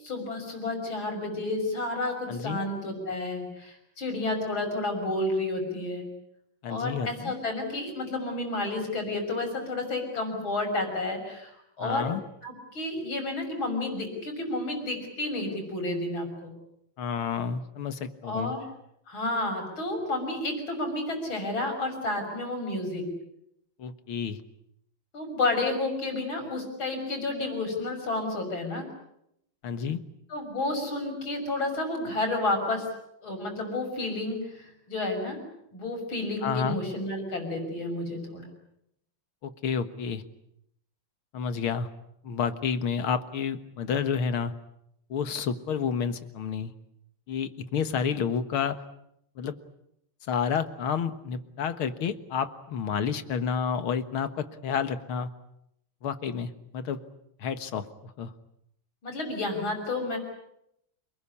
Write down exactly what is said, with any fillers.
सुबह-सुबह चार बजे सारा कुछ हाँ जी। शांत होता है, चिड़िया थोड़ा-थोड़ा बोल रही होती है हाँ जी, और हाँ ऐसा जी। होता है ना कि मतलब मम्मी मालिश कर रही है तो वैसा थोड़ा-सा एक कम्फर्ट आता है। और हाँ। आपकी ये में ना कि मम्मी दि क्योंकि मम्मी दिखती नहीं थी पूरे दिन आपको। हाँ, समझ सकता हूँ मैं। और हाँ, तो मम्मी एक तो मम्मी का चेहरा और साथ में वो म्यूज़िक, ओके। तो बड़े होके भी ना उस टाइप के जो डिवोशनल सॉन्ग्स होते हैं ना, हाँ जी। तो वो सुन के थोड़ा-सा वो घर वापस अ, मतलब वो फीलिंग जो है ना, वो फीलिंग हाँ, हाँ। इमोशनल कर देती है मुझे थोड़ा। ओके, ओके, समझ गया। वाक़ई में आपकी मदर जो है ना, वो सुपर वूमन से कम नहीं। ये इतने सारे लोगों का मतलब सारा काम निपटा करके आप मालिश करना और इतना आपका ख़्याल रखना, वाक़ई में मतलब हैट्स ऑफ टू हर। मतलब यहाँ तो मैं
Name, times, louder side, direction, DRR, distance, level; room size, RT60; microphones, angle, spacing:
voice 1, 0.0-6.0 6.7-11.5 11.8-12.1 12.4-16.5 18.2-18.6 19.1-23.1 25.1-28.9 30.3-32.9 33.2-35.4 35.7-38.5 59.0-60.2, left 2 dB, 75° left, 4 dB, 7.1 m, -31 dB
voice 2, 2.3-2.6 6.6-7.3 11.8-12.2 17.0-18.5 23.8-24.4 29.6-30.0 36.4-36.8 39.4-40.2 41.3-41.9 42.2-44.5 45.1-46.7 47.3-48.8 49.4-49.5 50.3-55.3 56.0-57.0 57.4-58.3, left 6 dB, 90° left, 10 dB, 2.3 m, -30 dB
28.5 x 20.5 x 8.6 m, 0.80 s
omnidirectional pair, 2.2 m